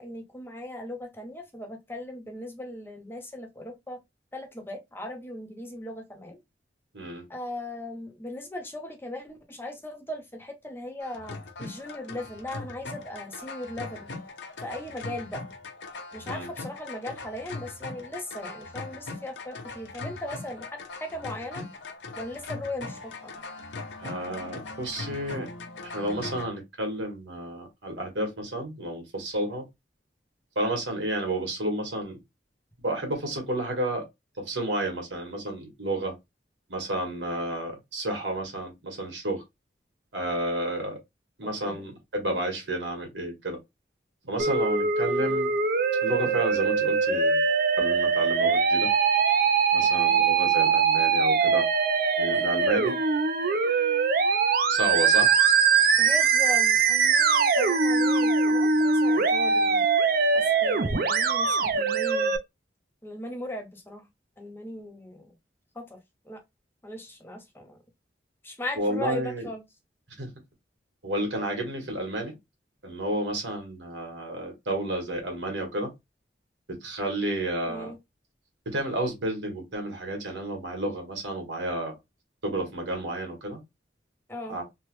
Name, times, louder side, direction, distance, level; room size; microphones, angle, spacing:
voice 1, 0.0-4.0 4.3-6.4 7.3-14.1 14.6-15.4 16.1-21.6 22.2-23.3 41.4-41.8 45.1-45.4 49.8-50.3 52.3-53.0 56.0-59.9 60.3-62.4 63.0-64.1 64.4-65.3 65.7-66.0 66.3-66.4 66.8-67.8 68.4-69.6 77.7-78.0 84.3-84.6, left 1 dB, 10° left, 0.6 m, -38 dB
sound 1, 11.0-26.5, left 3 dB, 80° left, 0.8 m, -40 dB
voice 2, 24.0-25.5 25.8-29.7 30.5-32.2 32.8-34.1 34.4-36.1 36.7-39.4 40.1-41.0 41.4-43.6 44.2-45.5 46.0-47.4 47.8-48.9 49.7-51.7 52.2-53.0 54.7-55.3 68.8-69.5 70.2-70.3 71.0-72.3 72.8-75.9 76.7-77.9 78.6-81.9 82.4-83.6 84.5-84.6, right 1 dB, 85° right, 1.5 m, -31 dB
Musical instrument, 44.4-62.4, right 5 dB, 50° right, 0.5 m, -22 dB
3.2 x 2.1 x 3.1 m
head